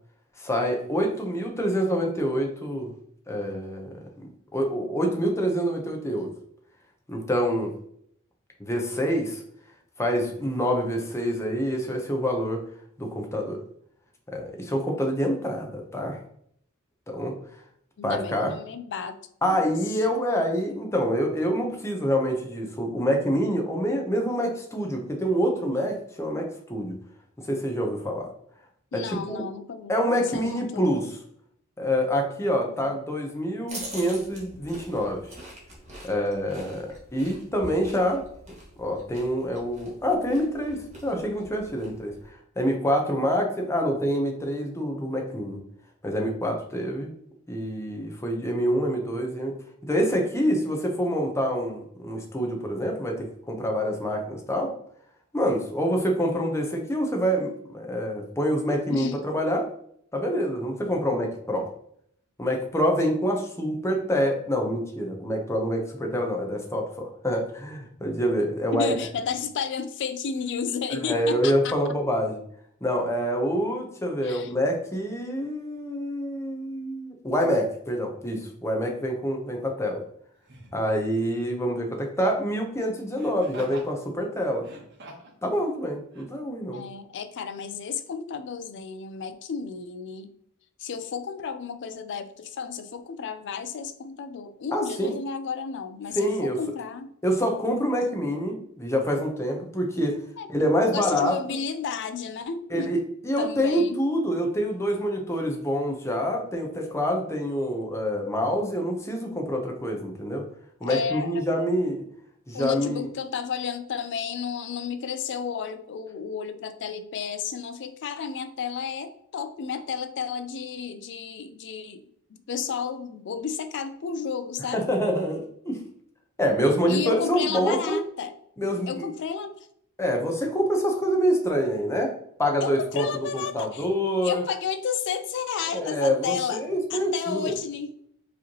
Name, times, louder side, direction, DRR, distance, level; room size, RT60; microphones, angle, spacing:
voice 1, 0.4-2.9 3.3-6.3 7.1-7.7 8.6-9.4 10.0-12.6 13.0-13.6 14.3-16.2 17.1-17.3 18.0-18.5 19.4-27.0 27.4-28.3 28.9-29.4 29.9-31.2 31.8-35.3 36.0-38.3 38.8-45.6 46.0-47.1 47.5-49.6 49.8-54.7 55.3-59.7 60.1-61.7 62.4-68.9 71.0-72.4 72.8-80.0 80.7-84.7 85.4-86.8 94.7-95.2 96.2-96.6 97.2-100.2 100.5-101.3 102.7-110.4 110.8-112.0 112.5-113.1 124.7-125.8 126.4-128.0 128.6-129.1 130.0-132.1 132.4-133.1 133.3-134.4 135.7-137.6, equal, 15° left, 1 dB, 0.7 m, -26 dB
voice 2, 18.0-19.8 28.9-31.1 58.9-59.2 68.7-71.8 74.2-74.5 86.7-90.3 90.8-97.1 100.4-100.5 100.9-102.9 103.4-104.0 110.8-111.5 112.5-122.0 122.3-124.8 126.9-128.3 128.9-129.5 132.6-133.9 134.2-136.6 136.9-137.9, left 6 dB, 55° left, 10 dB, 0.4 m, -32 dB
sound 1, 33.7-42.3, right 1 dB, 30° right, 1.4 m, -44 dB
Laughter, 78.9-79.1 80.4-80.8 83.1-83.9 84.5-85.4 86.1-86.3, right 2 dB, 55° right, 1.1 m, -44 dB
4.8 x 3.1 x 2.9 m, 0.67 s
head